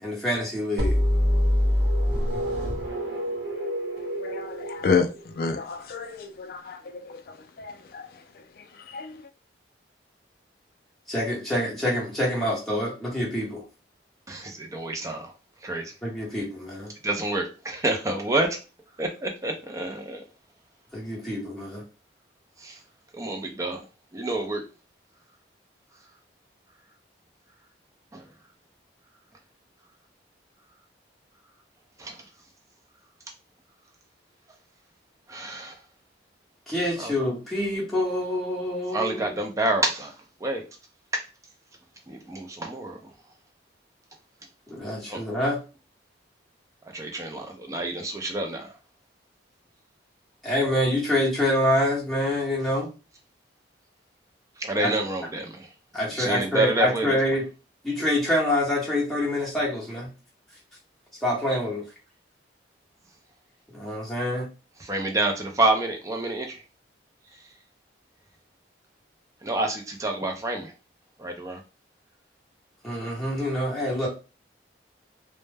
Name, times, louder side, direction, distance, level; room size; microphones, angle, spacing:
voice 1, 0.0-1.0 11.1-13.6 16.0-16.9 20.9-21.8 36.7-39.3 44.7-45.6 50.4-52.9 54.8-54.9 55.9-57.4 57.8-60.1 61.2-61.8 63.7-64.5 72.8-74.1, left 1 dB, ahead, 0.9 m, -26 dB
sound 1, 0.8-5.5, equal, 65° right, 0.9 m, -25 dB
voice 2, 4.2-7.2 7.6-8.1 8.9-9.2, left 5 dB, 55° left, 0.3 m, -29 dB
voice 3, 14.3-15.3 15.6-15.9 17.0-18.6 19.0-20.2 22.6-22.8 23.1-23.8 24.1-24.6 28.1-28.3 32.0-32.2 35.3-35.8 37.0-37.2 38.9-40.6 42.1-43.1 45.1-45.2 46.9-48.8 54.6-55.7 56.1-57.2 64.8-66.6 69.4-70.7 71.2-71.6, right 2 dB, 15° right, 0.4 m, -28 dB
2.1 x 2.1 x 3.2 m
head